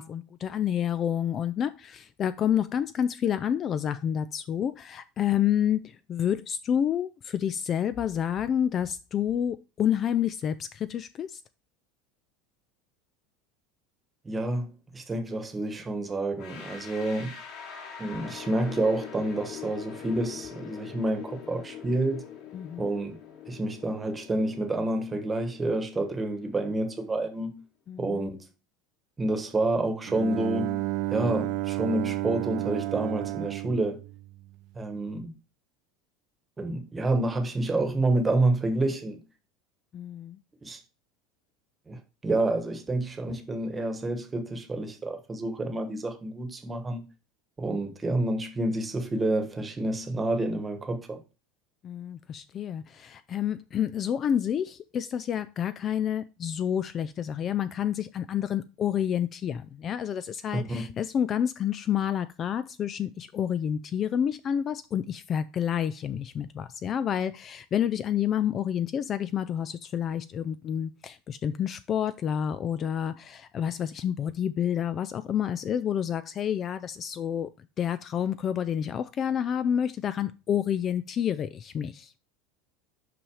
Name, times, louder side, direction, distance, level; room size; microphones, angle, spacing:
voice 1, 0.0-11.4 22.5-22.9 27.9-28.3 39.9-40.4 51.8-77.5 77.8-82.2, left 9 dB, 30° left, 0.3 m, -29 dB
voice 2, 14.2-17.3 18.0-22.2 22.8-23.2 23.5-27.6 28.0-28.4 29.2-30.9 31.1-34.0 34.7-35.3 36.6-39.2 40.6-40.8 41.9-47.0 47.6-51.2 60.5-60.9, right 2 dB, 15° right, 1.2 m, -29 dB
sound 1, 16.4-27.3, left 8 dB, 55° left, 2.7 m, -44 dB
Bowed string instrument, 30.0-34.9, right 19 dB, 55° right, 0.6 m, -32 dB
5.9 x 5.5 x 4.7 m
supercardioid pair, 155°, 0 cm